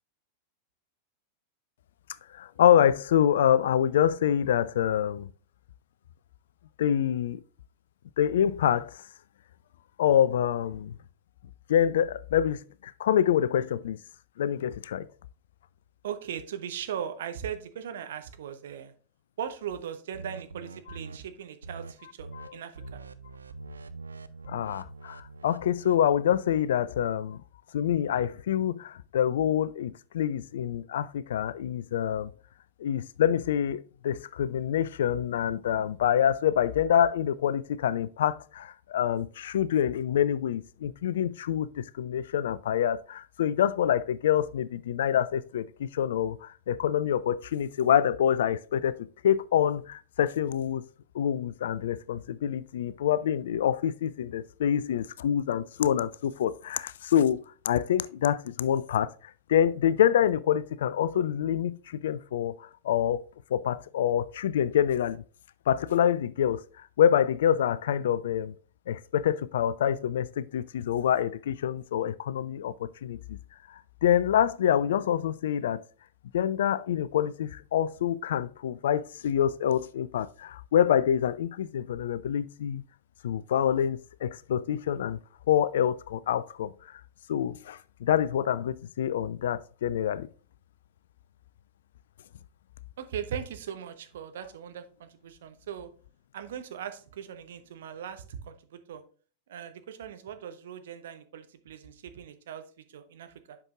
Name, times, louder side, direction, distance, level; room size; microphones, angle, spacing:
voice 1, 2.3-5.3 6.8-7.4 8.2-9.0 10.0-11.0 11.7-14.0 14.4-15.1 22.3-22.5 24.5-27.4 27.7-32.3 32.8-50.8 51.1-59.1 59.5-63.2 63.5-65.2 65.7-68.5 68.9-73.4 73.7-75.8 76.3-82.8 83.2-85.2 85.5-87.0 87.3-90.3, left 9 dB, 60° left, 0.3 m, -26 dB
voice 2, 16.0-18.9 19.4-23.0 93.0-95.9 96.3-99.0 99.5-103.6, right 8 dB, 60° right, 0.8 m, -39 dB
sound 1, 20.1-21.2 21.6-21.9 22.2-22.5 22.7-26.0, right 3 dB, 75° right, 0.4 m, -44 dB
7.6 x 6.0 x 2.4 m
figure-of-eight pair, 90°, 0 cm